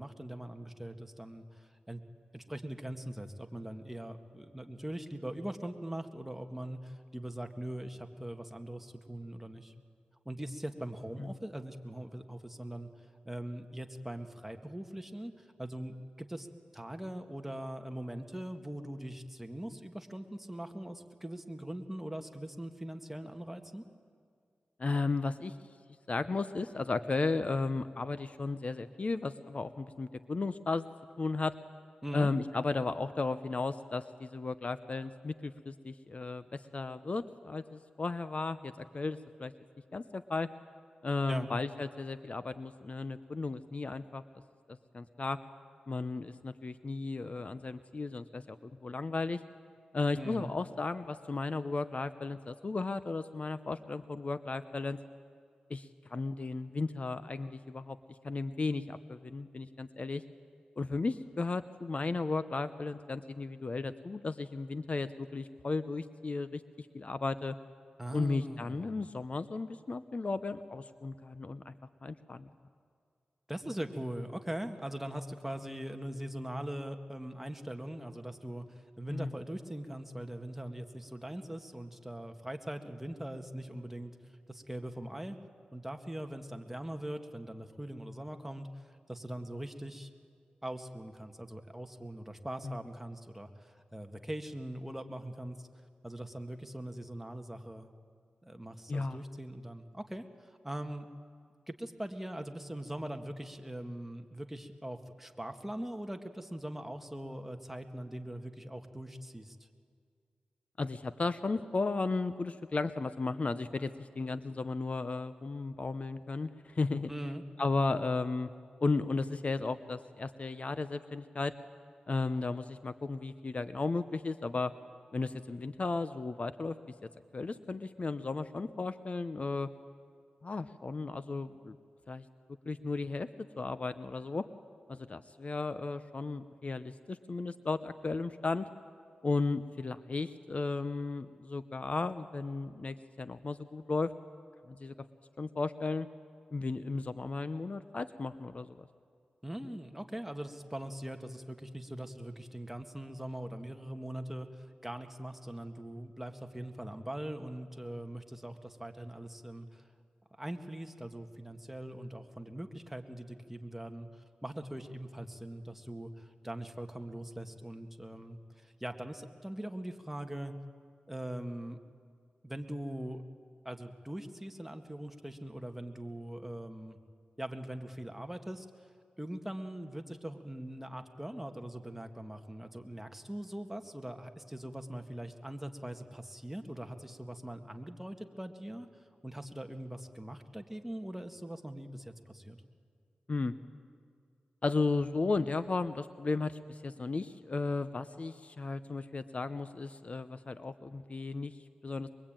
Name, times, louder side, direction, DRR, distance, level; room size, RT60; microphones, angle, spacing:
voice 1, 0.0-2.0 2.3-9.7 10.3-16.5 16.7-23.8 32.0-32.3 41.3-41.5 50.2-50.5 68.0-68.8 73.5-84.1 84.5-85.4 85.7-90.1 90.6-95.7 96.0-97.9 98.4-101.1 101.7-109.6 117.1-117.4 149.4-159.9 160.4-170.5 171.1-171.8 172.4-173.2 173.6-177.0 177.4-178.7 179.2-188.9 189.2-192.6, right 1 dB, 10° right, 5 dB, 1.9 m, -41 dB
voice 2, 24.8-25.5 26.1-30.9 31.2-31.5 32.1-39.5 39.9-40.5 41.0-44.2 44.7-45.4 45.9-49.4 49.9-55.0 55.7-58.0 58.2-60.2 60.8-67.5 68.1-71.7 72.0-72.5 79.1-79.3 92.6-92.8 98.9-99.3 110.8-117.1 117.6-118.5 118.8-121.5 122.1-124.7 125.1-126.8 127.3-129.7 130.4-131.8 132.1-132.2 132.7-133.3 133.6-134.5 134.9-138.7 139.2-144.1 144.7-144.9 145.4-146.1 146.5-148.9 193.3-193.5 194.6-201.6 201.8-202.1, left 3 dB, 50° left, 12 dB, 0.8 m, -35 dB
23.0 x 22.5 x 9.0 m, 2.1 s
cardioid pair, 50°, 3 cm